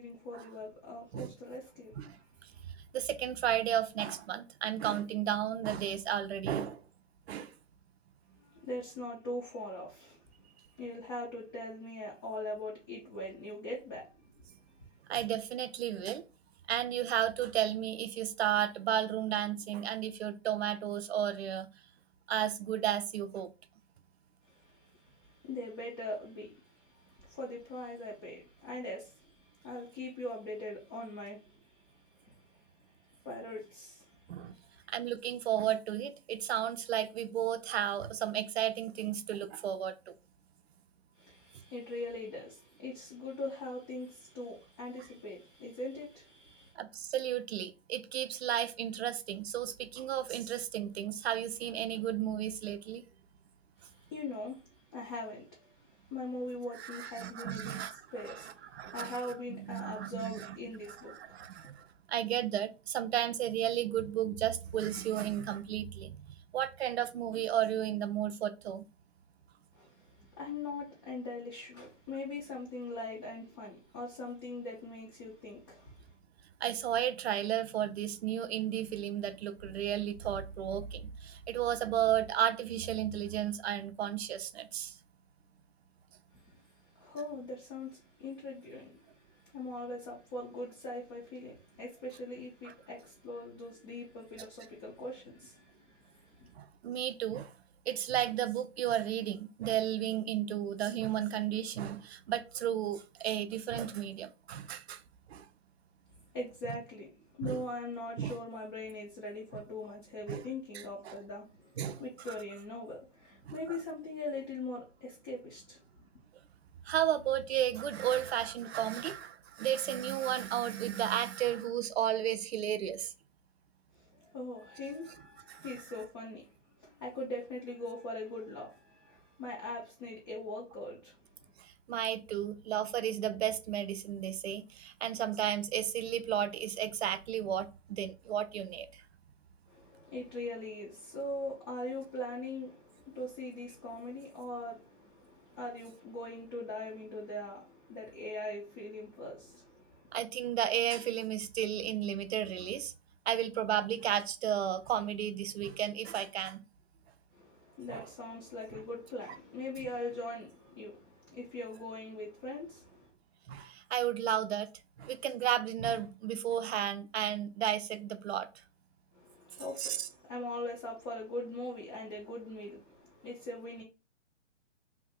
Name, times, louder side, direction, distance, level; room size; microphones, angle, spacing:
voice 1, 0.0-1.9 8.5-10.2 10.8-14.1 24.5-32.6 33.1-34.7 41.2-46.7 53.8-57.8 58.1-58.6 58.9-61.5 69.7-76.1 86.4-86.6 86.9-96.5 106.3-116.1 124.0-131.2 139.7-150.1 157.3-163.1 169.1-173.8, left 2 dB, 20° left, 0.5 m, -42 dB
voice 2, 2.0-2.5 2.9-6.8 7.3-7.5 15.1-16.2 16.7-21.7 22.3-23.5 34.3-34.5 34.9-40.1 46.8-53.1 56.8-58.0 58.3-59.2 59.5-66.3 66.5-68.8 76.6-85.0 92.7-92.8 96.5-97.5 97.9-105.0 105.3-105.5 107.4-107.6 108.2-108.3 110.3-110.5 110.7-111.1 111.8-112.4 113.5-113.8 116.8-123.1 125.5-125.8 131.6-139.0 150.1-152.9 153.3-156.6 157.9-158.1 163.5-164.7 165.0-168.5 169.8-170.1, right 11 dB, 55° right, 0.5 m, -33 dB
2.8 x 2.4 x 3.3 m
hypercardioid pair, 140°, 38 cm